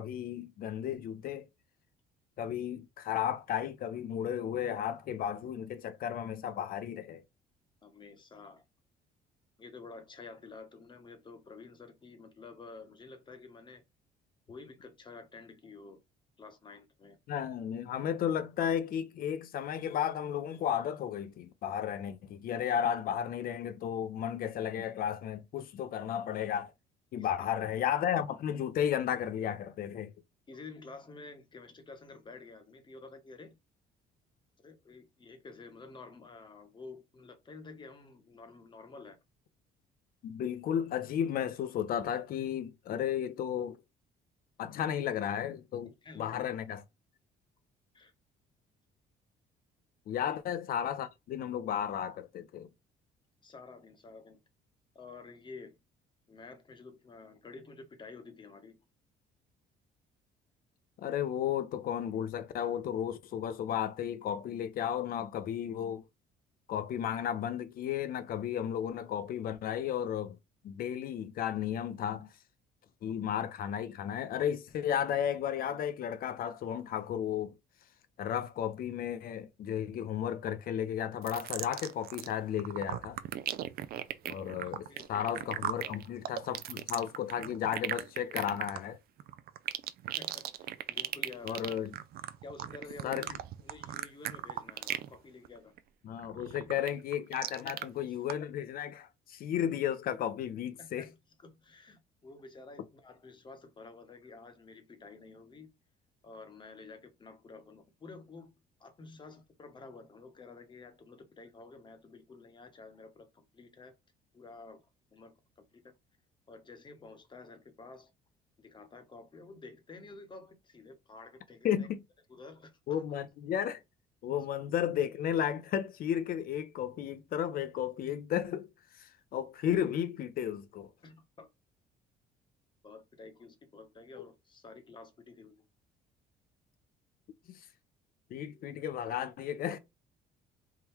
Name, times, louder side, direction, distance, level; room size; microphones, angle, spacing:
voice 1, 0.0-1.5 2.4-7.2 17.3-26.7 27.1-30.1 40.2-43.8 44.6-46.8 50.1-52.7 61.0-66.0 66.7-70.4 70.6-72.3 73.0-77.5 78.2-83.2 84.3-89.0 91.4-91.9 93.0-93.4 96.0-101.1 121.6-122.0 122.9-123.8 124.2-128.7 129.0-130.9 134.2-134.3 137.5-137.6 138.3-139.8, left 9 dB, 60° left, 0.7 m, -34 dB
voice 2, 7.8-8.6 9.6-13.8 14.5-16.0 16.4-17.2 27.2-27.4 30.5-33.5 34.6-39.2 46.0-46.4 47.9-48.1 50.2-50.4 53.4-54.4 54.9-55.8 56.3-58.8 84.6-85.3 85.8-85.9 90.2-91.7 92.4-93.3 93.6-95.7 96.5-96.9 97.6-98.2 100.8-105.7 106.2-108.5 108.8-114.0 114.3-115.9 116.5-118.1 118.6-121.9 122.3-123.0 124.4-124.5 131.0-131.5 132.8-135.5, left 3 dB, 25° left, 1.0 m, -51 dB
sound 1, 81.2-82.3 82.6-95.1 95.4-95.8 96.2-97.8 98.3-98.4, right 12 dB, 65° right, 0.5 m, -37 dB
3.7 x 2.2 x 4.4 m
cardioid pair, 110°, 17 cm